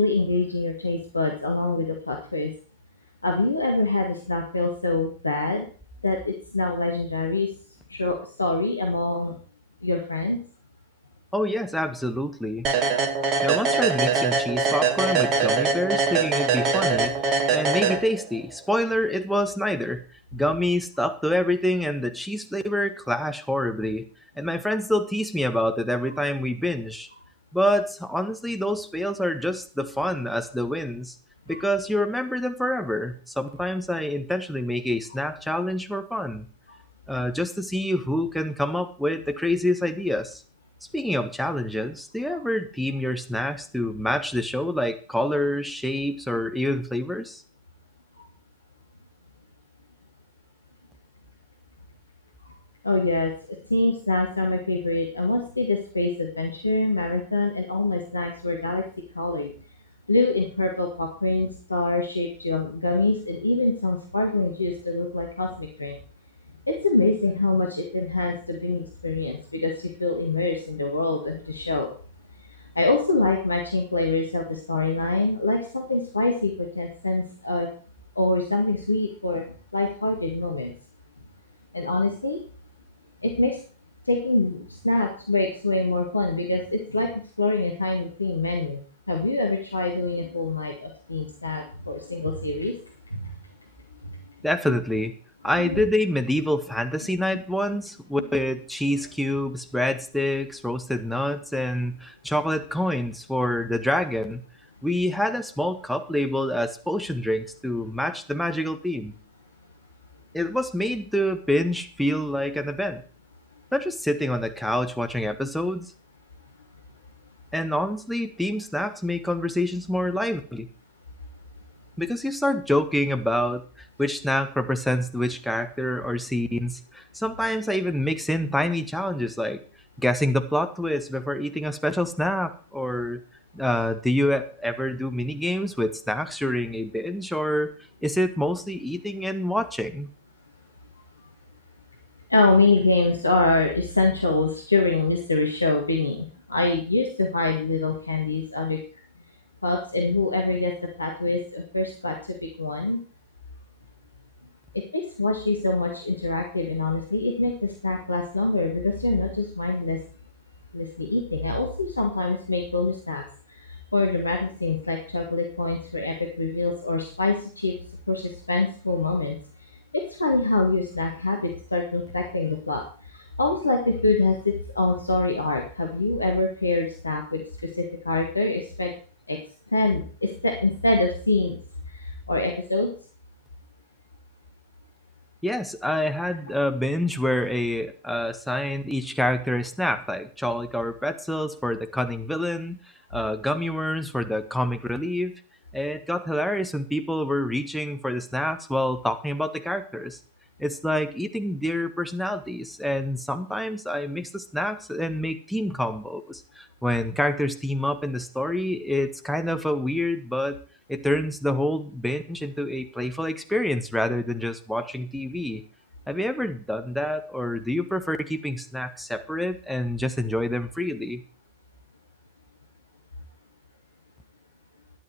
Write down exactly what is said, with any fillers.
really engaging your taste buds along with the plot twist. Have you ever had a snack feel so bad that it's now legendary stro- story among your friends? Oh yes, absolutely. I once tried mixing cheese popcorn with gummy bears thinking it'd be funny and maybe tasty. Spoiler, it was neither. Gummies stuck to everything and the cheese flavor clashed horribly. And my friends still tease me about it every time we binge. But honestly, those fails are just the fun as the wins because you remember them forever. Sometimes I intentionally make a snack challenge for fun, uh, just to see who can come up with the craziest ideas. Speaking of challenges, do you ever theme your snacks to match the show, like colors, shapes, or even flavors? Oh yes, team snacks are my favorite. I once did a space adventure marathon and all my snacks were galaxy colored. Blue and purple popcorn, star-shaped gum- gummies, and even some sparkling juice that looked like cosmic rain. It's amazing how much it enhanced the viewing experience because you feel immersed in the world of the show. I also like matching flavors of the storyline, like something spicy for tense sense uh, or something sweet for light-hearted moments. And honestly, it makes taking snacks breaks way more fun because it's like exploring a tiny theme menu. Have you ever tried doing a full night of themed snack for a single series? Definitely. I did a medieval fantasy night once with cheese cubes, breadsticks, roasted nuts, and chocolate coins for the dragon. We had a small cup labeled as potion drinks to match the magical theme. It was made to binge feel like an event, not just sitting on the couch watching episodes. And honestly, team snacks make conversations more lively because you start joking about which snack represents which character or scenes. Sometimes I even mix in tiny challenges like guessing the plot twist before eating a special snack. Or uh, do you e- ever do mini games with snacks during a binge, or is it mostly eating and watching? Oh, mini games are essentials during mystery show binning. I used to hide little candies under cups, and whoever gets the plot twist first got to pick one. It makes watching so much interactive, and honestly, it makes the snack last longer because you're not just mindlessly eating. I also sometimes make bonus snacks for dramatic scenes like chocolate coins for epic reveals or spicy chips for suspenseful moments. It's funny how your snack habits start reflecting the plot. Almost like the food has its own story arc. Have you ever paired snack with a specific character expect, extend, instead instead of scenes or episodes? Yes, I had a binge where I uh, assigned each character a snack, like chocolate covered pretzels for the cunning villain, uh, gummy worms for the comic relief. It got hilarious when people were reaching for the snacks while talking about the characters. It's like eating their personalities, and sometimes I mix the snacks and make team combos. When characters team up in the story, it's kind of a weird, but it turns the whole binge into a playful experience rather than just watching T V. Have you ever done that, or do you prefer keeping snacks separate and just enjoy them freely?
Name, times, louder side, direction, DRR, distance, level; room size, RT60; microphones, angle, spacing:
voice 1, 0.0-2.5 3.2-5.7 6.0-7.5 7.9-9.4 9.8-10.4 12.9-13.3 31.5-31.6 42.3-42.4 52.8-53.3 53.7-58.8 59.2-59.5 60.1-66.0 66.7-71.9 72.8-77.7 78.2-79.4 79.7-80.7 81.7-82.4 83.2-83.6 84.1-88.8 89.1-92.8 93.1-93.3 95.6-95.8 142.3-148.8 149.6-150.7 151.0-152.2 152.6-153.0 154.7-160.0 160.7-163.2 163.7-167.7 168.1-169.4 169.9-172.8 173.1-178.9 179.3-179.4 179.7-181.6 181.9-182.9, left 3 dB, 85° left, 2 dB, 2.0 m, -25 dB
voice 2, 11.3-12.7 13.4-20.0 20.3-24.0 24.4-27.1 27.5-31.2 31.5-36.5 37.1-40.4 40.9-47.4 94.4-95.1 95.4-104.4 104.8-109.1 110.3-113.0 113.7-115.9 117.5-120.7 122.0-129.6 130.0-133.2 133.5-140.1 185.4-192.8 193.1-195.3 195.7-200.2 200.6-210.6 210.9-215.6 216.1-221.2, left 1 dB, ahead, 7 dB, 1.6 m, -27 dB
sound 1, 12.6-18.4, right 4 dB, 35° right, 2.5 m, -23 dB
12.5 x 11.0 x 4.7 m, 0.40 s
figure-of-eight pair, 90°, 0 cm